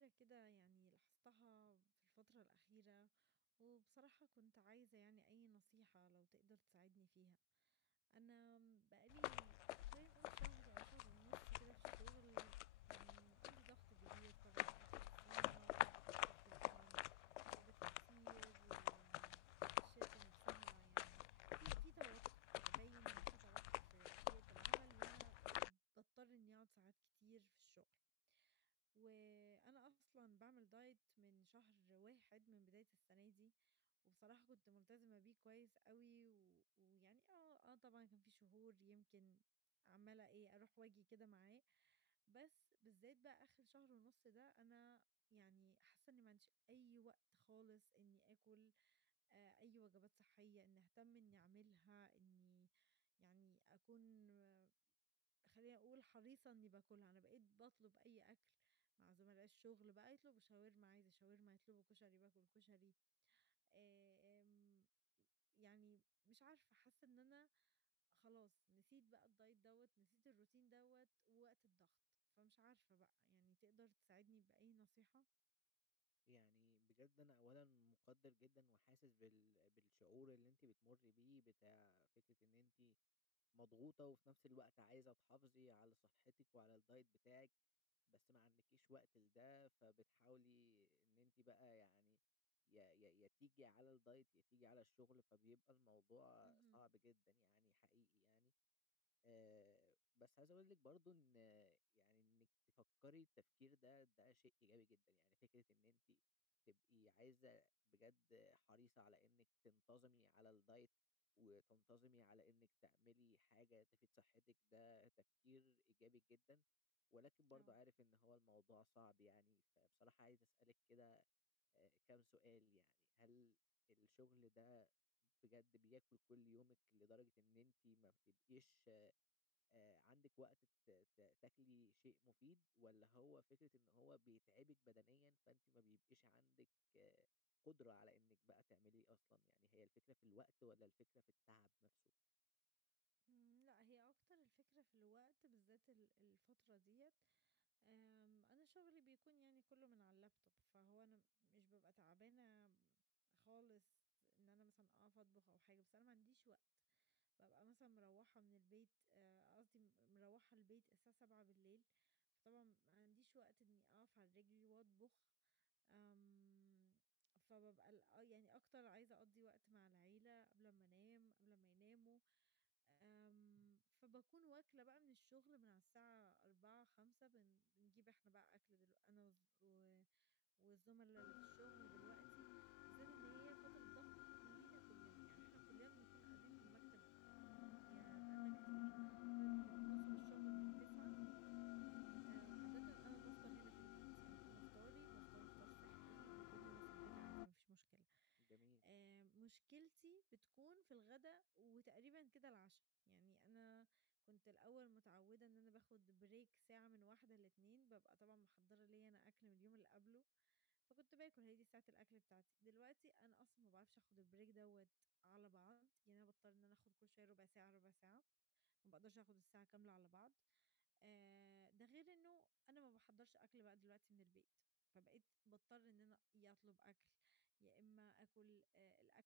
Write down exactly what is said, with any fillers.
فكرة كده يعني لاحظتها في الفترة الأخيرة، وبصراحة كنت عايزة يعني أي نصيحة لو تقدر تساعدني فيها. أنا بقى لي خلّينا نقول شهر أو شهر ونُص كده في الشغل، يعني عندي ضغط كبير طبعًا آخر السنة بالتقصير والشركة نفسها يعني في في توتر، باين إن في توتر في بيئة العمل، وأنا باضطر إني أقعد ساعات كتير في الشغل. وأنا أصلًا باعمل diet من شهر واحد من بداية السنة دي، وبصراحة كنت ملتزمة بيه كويس أوي، و ويعني آه، آه طبعًا كان في شهور يمكن عمّالة إيه، أروح وآجي كده معاه، بس بالذات بقى آخر شهر ونُص ده أنا يعني حاسة إني ما عنديش أي وقت خالص إني آكل آآ أي وجبات صحية، إني أهتم إني أعملها، إني يعني أكون خلّيني أقول حريصة إني باكلها. أنا بقيت باطلب أي أكل مع زملاء الشغل، بقى يطلبوا شاورما عايزة شاورما، يطلبوا كشري باكل كشري. آمم، يعني مش عارفة، حاسة إن أنا خلاص نسيت بقى الdiet دوّة، نسيت الروتين دوّة ووقت الضغط، فمش عارفة بقى، يعني تقدر تساعدني بأي نصيحة؟ يعني بجد أنا أولًا مقدّر جدًا وحاسس بال بالشعور اللي أنتِ بتمُرّي بيه، بتاع فكرة إن أنتِ مضغوطة وفي نفس الوقت عايزة تحافظي على صحتِك وعلى الdiet بتاعِك، بس ما عندكيش وقت لده، فبتحاولي إن أنتِ بقى يعني يا يا يا تيجي على الdiet يا تيجي على الشغل، فبيبقى الموضوع اهم. صعب جدًا يعني حقيقي يعني. آآ، بس عايز أقول لِك برضه إن يعني إنِّك تفكّري التفكير ده، ده شيء إيجابي جدًا، يعني فكرة إن أنتِ تبقي عايزة بجد حريصة على إنِّك تنتظمي على الdiet وتنتظمي على إنِّك تعملي حاجة تفيد صحتِك، ده تفكير إيجابي جدًا، ولكن برضه آه. عارف إن هو الموضوع صعب يعني، فبصراحة عايز أسألِك كده آآ كام سؤال يعني، هل الشغل ده بجد بياكل كل يومِك لدرجة إن أنتِ ما بتبقيش آآ عندِك وقت ت ت تاكلي شيء مفيد، والّا هو فكرة إن هو بيتعبِك بدنيًا فأنتِ ما بيبقيش عندِك آه، قدرة على إنِّك بقى تعملي أصلًا، يعني هي الفكرة في الوقت والّا الفكرة في التعب نفسه؟ إمم، لأ هي أكتر الفكرة في الوقت بالذات ال الفترة ديّة. آمم، أنا شغلي بيكون يعني كلّه من على اللابتوب، فهو أنا مش بابقى تعبانة خالص إن أنا مثلًا أقف أطبخ أو حاجة، بس أنا ما عنديش وقت. بابقى مثلًا مروّحة من البيت آآ، قصدي م مروّحة البيت الساعة سبعة بالليل، طبعًا ما عنديش وقت إني أقف على رجلي وأطبخ. آمم، فبابقى ال آه، يعني أكتر عايزة أقضّي وقت مع العيلة قبل أمّا أنام، قبل أمّا يناموا. آمم، فباكون واكلة بقى من الشغل من على الساعة أربعة، خمسة بن بنجيب إحنا بقى أكل دل أنا والز و والزملا اللي في الشغل دلوقتي، بالذات إن هي فترة ضغط لينا كلنا، يعني إحنا كلنا بنكون قاعدين في المكتب يعني بقى لنا كتير، بنخلص الشغل من تسعة. آآ، عادةً أنا بافطر هنا في البيت، يعني أنا فطاري باختار فطار صحّي وباكله في البيت عادي ما فيش مشكلة. جميل. آآ مشكلتي بتكون في الغدا وتقريبًا كده العشا، يعني أنا كنت الأول متعودة إن أنا باخد break ساعة من واحدة ل14:00، بابقى طبعًا محضّرة ليّا أنا أكل من اليوم اللي قبله، فكنت باكل هي دي ساعة الأكل بتاعتي. دلوقتي أنا أصلًا ما باعرفش آخد الbreak دوّة على بعض، يعني أنا باضطر إن أنا آخد كل شوية ربع ساعة، ربع ساعة، ما باقدرش آخد الساعة كاملة على بعض. آآ ده غير إنه أنا ما باحضّرش أكل بقى دلوقتي من البيت، فبقيت باضطر إن أنا يا أطلب أكل، يا إما آكل آآ الأكل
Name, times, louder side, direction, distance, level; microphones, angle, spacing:
voice 1, 0.0-22.2 22.5-27.8 28.3-39.4 39.8-45.0 45.3-54.7 55.4-62.9 63.2-64.9 65.5-67.8 68.1-72.0 72.4-75.2 96.4-96.8 117.5-117.7 143.3-152.9 153.3-153.9 154.2-156.6 156.9-162.2 162.4-165.2 165.5-167.0 167.3-184.1 184.4-187.1 187.6-191.1 192.3-202.8 203.1-214.9 215.2-218.2 218.6-224.4 224.9-229.2, right 8 dB, 25° right, 3.4 m, -69 dB
sound 1, 9.1-25.7, left 16 dB, 60° left, 0.8 m, -50 dB
voice 2, 76.3-82.1 82.4-83.0 83.5-87.5 88.1-92.2 92.7-98.5 99.2-102.5 103.0-103.3 103.6-106.2 106.7-110.9 111.4-113.9 114.1-115.1 115.4-116.6 117.1-121.2 121.7-123.6 123.9-124.9 125.4-126.0 126.3-129.1 129.7-130.6 130.9-136.7 136.9-137.3 137.6-139.9 140.2-140.9 141.5-141.9 198.4-198.8, left 3 dB, 85° left, 2.4 m, -68 dB
sound 2, 181.2-197.5, left 37 dB, 30° left, 0.4 m, -54 dB
figure-of-eight pair, 80°, 41 cm